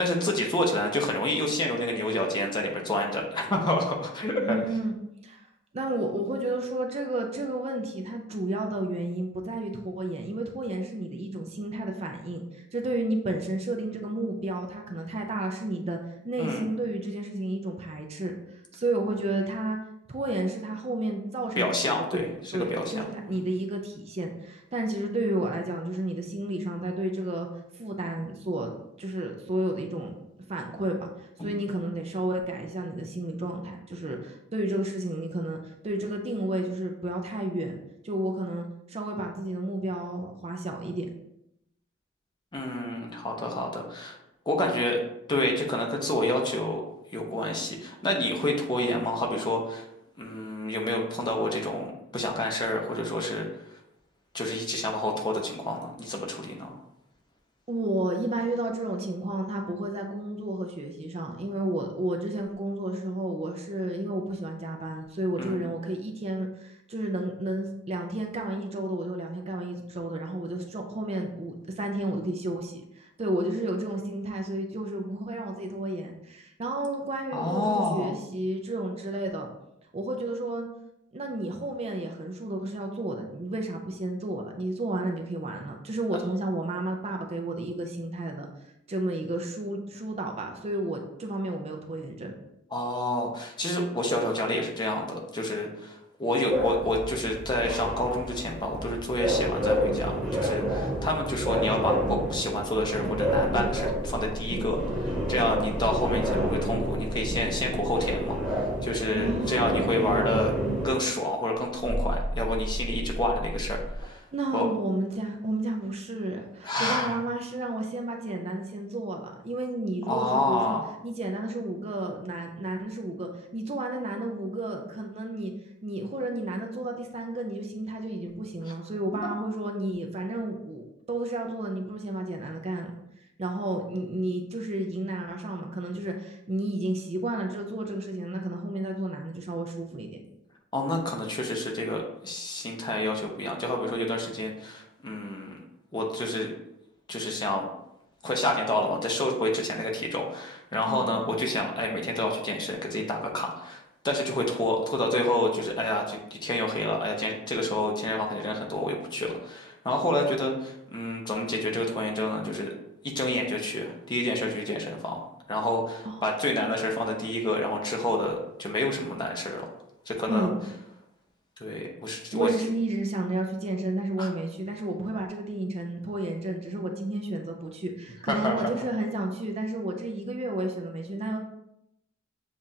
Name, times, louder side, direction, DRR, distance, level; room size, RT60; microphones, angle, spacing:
voice 1, 0.0-4.6 16.4-16.6 21.6-22.2 22.5-22.9 42.5-44.2 44.5-45.0 45.3-46.8 47.1-49.9 50.2-53.5 54.3-56.8 65.4-65.6 77.3-78.1 92.7-110.5 110.8-114.2 114.5-114.7 116.6-117.2 120.1-120.9 129.1-129.3 140.7-145.6 145.9-146.5 147.1-147.7 148.2-162.7 163.0-169.6 170.1-170.5 171.6-172.5 174.2-174.3 178.3-178.6, left 1 dB, 25° left, 2 dB, 0.7 m, -29 dB
voice 2, 4.4-4.9 5.2-5.5 5.7-16.0 16.2-18.3 18.7-19.8 20.1-27.5 27.7-28.7 29.0-30.2 30.5-35.6 35.8-37.8 38.0-41.1 57.7-79.5 79.9-80.7 81.1-88.5 88.9-92.3 109.1-110.4 114.3-120.8 121.0-125.5 125.8-132.9 133.4-140.2 150.8-151.1 166.0-166.3 170.3-170.6 172.3-181.4, right 1 dB, 35° right, 3 dB, 0.5 m, -32 dB
sound 1, 96.5-110.9, equal, 5° right, 1.2 m, -30 dB
sound 2, 103.3-110.5 111.5-114.0, equal, 90° left, 1.5 m, -35 dB
7.3 x 2.4 x 2.7 m, 0.81 s
head